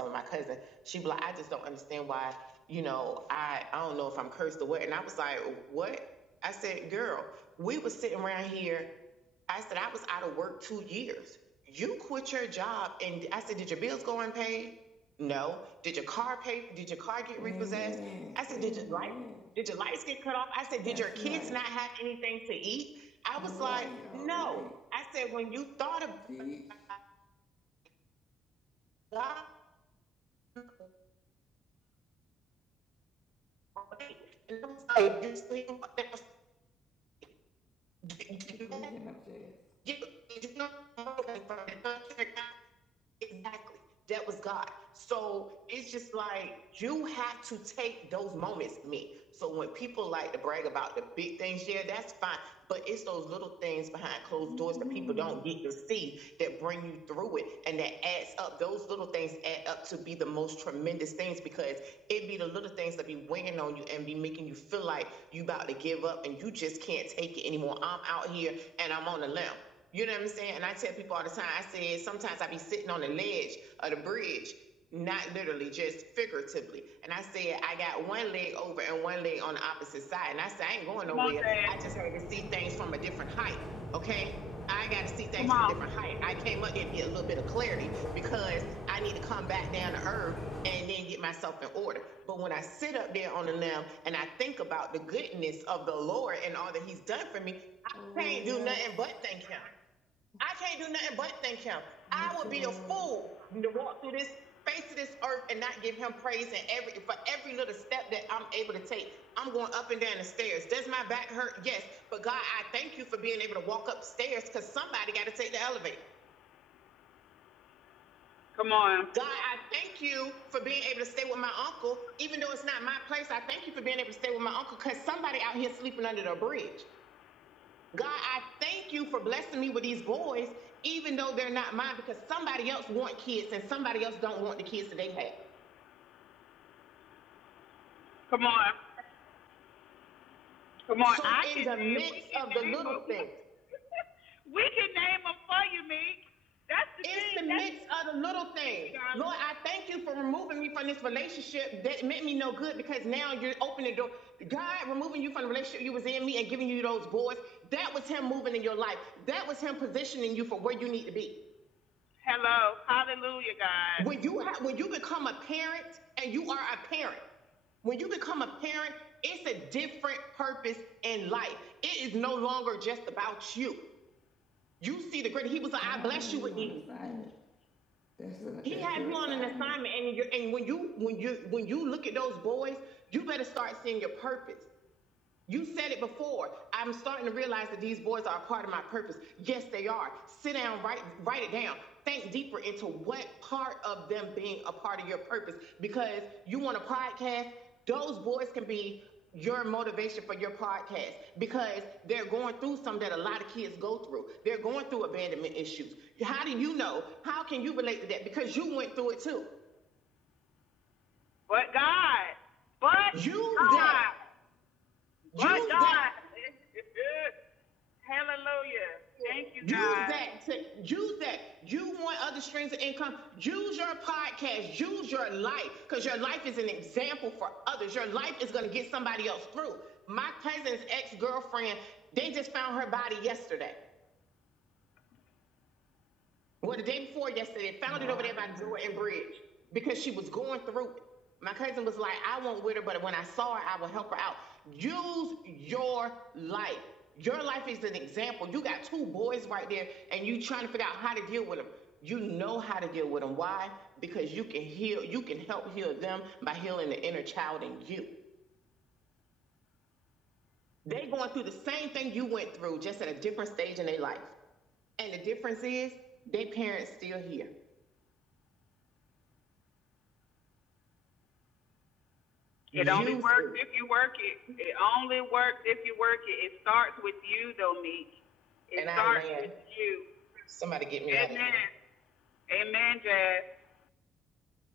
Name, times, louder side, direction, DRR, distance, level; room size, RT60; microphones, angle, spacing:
voice 1, 0.0-2.4 2.7-6.0 6.4-8.9 9.5-11.4 11.7-14.7 15.2-15.6 15.8-17.9 18.4-19.1 19.6-23.9 24.1-26.2 26.9-27.0 29.1-29.4 30.6-30.9 33.8-34.1 34.5-36.2 38.0-38.9 39.8-40.7 41.0-42.5 43.2-43.8 44.1-49.0 49.3-54.8 55.2-69.6 69.9-74.5 74.9-83.6 83.9-84.3 84.7-88.6 88.9-90.4 90.6-97.5 97.8-99.7 100.4-101.8 102.1-104.3 104.7-109.1 109.4-116.0 119.1-126.7 127.9-135.3 141.1-143.3 147.0-161.3 164.0-165.8 166.2-167.2 167.8-168.9 169.2-170.8 171.0-173.7 174.8-176.8 178.6-184.6 185.5-190.1 190.4-191.8 192.1-197.5 197.9-198.9 199.3-209.4 213.1-214.0 215.3-216.0 219.1-229.8 230.1-233.7 236.6-239.4 239.7-240.9 241.4-246.8 247.2-251.7 252.0-253.7 254.0-258.0 260.8-264.2 265.0-265.9 266.3-267.5 272.7-273.5 273.8-273.9 278.8-279.5 280.3-281.6, right 8 dB, 80° right, 9 dB, 1.4 m, -36 dB
voice 2, 17.4-19.4 20.8-21.6 23.4-24.7 26.3-26.9 38.5-39.6 54.3-55.5 97.9-98.8 102.1-103.1 175.8-177.3 178.2-179.7 237.9-239.1, left 3 dB, 15° left, -2 dB, 1.7 m, -44 dB
voice 3, 81.1-81.7 85.4-85.7 118.6-119.1 138.3-138.7 140.9-142.0 142.3-143.0 143.9-144.0 144.5-146.2 146.7-146.9 147.1-147.6 148.7-149.2 162.2-164.0 211.5-212.3 212.8-213.1 213.6-214.1 215.4-216.1 216.4-216.5 217.0-217.3 218.1-219.0 219.2-219.4 219.7-220.2 272.7-278.0 278.7-279.5 279.7-280.0 281.1-281.7 282.5-283.4, left 13 dB, 85° left, 15 dB, 0.5 m, -29 dB
sound 1, 81.3-90.8, equal, 5° right, 3.5 m, -40 dB
12.5 x 9.7 x 9.6 m, 1.0 s
cardioid pair, 150°, 0 cm